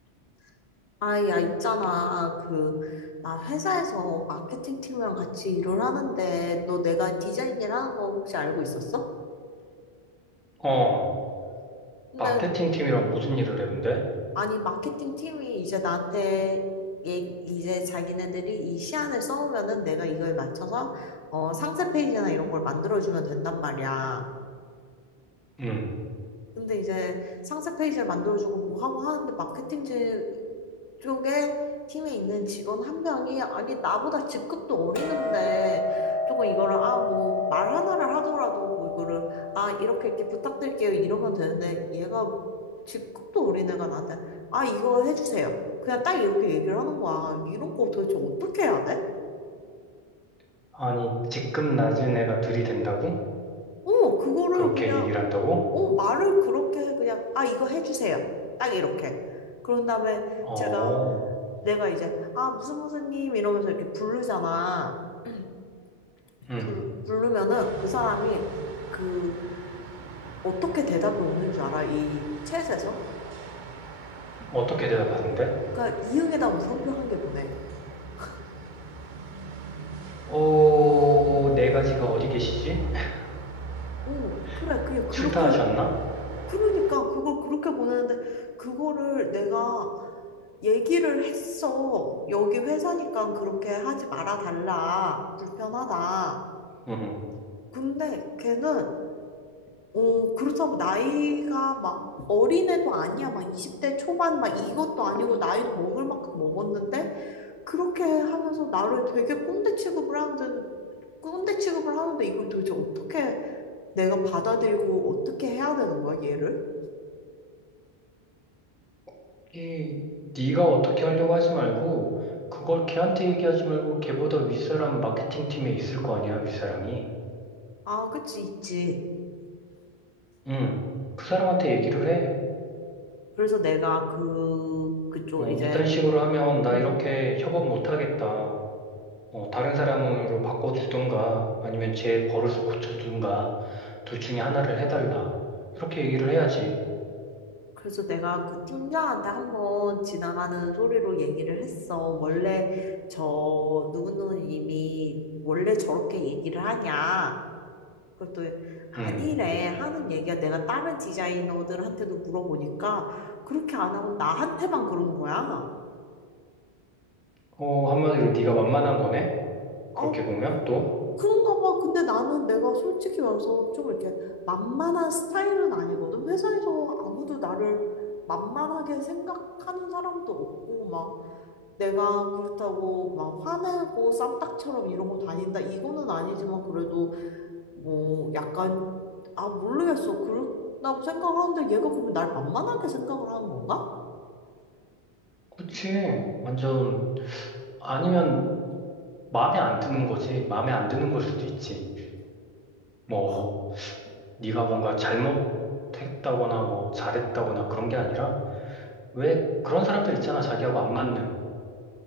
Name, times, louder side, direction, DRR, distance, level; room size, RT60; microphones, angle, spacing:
voice 1, 1.0-9.1 12.1-12.5 14.4-16.6 17.0-24.2 26.6-30.2 31.0-31.5 31.9-42.3 42.9-43.1 43.3-44.2 44.5-45.6 45.8-49.0 53.8-55.1 55.7-58.2 58.6-59.2 59.6-60.2 60.6-61.0 61.6-64.9 65.2-65.5 66.6-68.5 68.9-69.6 70.4-73.0 75.7-77.5 78.2-78.4 84.1-85.6 86.5-89.9 90.6-96.4 97.7-98.9 99.9-110.7 111.2-113.6 113.9-116.6 127.9-129.0 133.4-135.8 136.7-136.9 147.8-155.2 155.4-157.3 158.2-158.6 158.9-165.6 169.9-170.2 171.2-174.1 174.5-177.8 178.3-181.1 181.8-187.4 187.8-188.8 189.4-190.5 190.8-193.8 203.3-203.4, left 3 dB, 70° left, 7 dB, 1.4 m, -27 dB
voice 2, 10.6-11.1 12.2-14.0 25.6-25.9 50.7-53.2 54.5-55.6 60.4-61.2 66.5-66.7 74.5-75.5 80.3-83.3 84.4-84.6 85.1-85.9 96.9-97.2 119.5-120.0 120.3-122.1 122.5-127.0 130.5-130.7 131.2-132.3 135.4-138.6 139.3-145.3 145.8-146.8 158.9-159.2 167.6-169.3 170.0-170.9 195.7-197.5 197.8-198.4 199.3-202.1 203.1-204.0 204.4-205.4 205.9-208.9 209.1-211.3, right 1 dB, ahead, -3 dB, 2.5 m, -25 dB
Hammer, 35.0-41.2, left 4 dB, 30° left, 3.1 m, -29 dB
sound 1, 67.5-87.0, right 4 dB, 50° right, 0.9 m, -38 dB
12.0 x 8.9 x 6.0 m, 2.2 s
omnidirectional pair, 1.1 m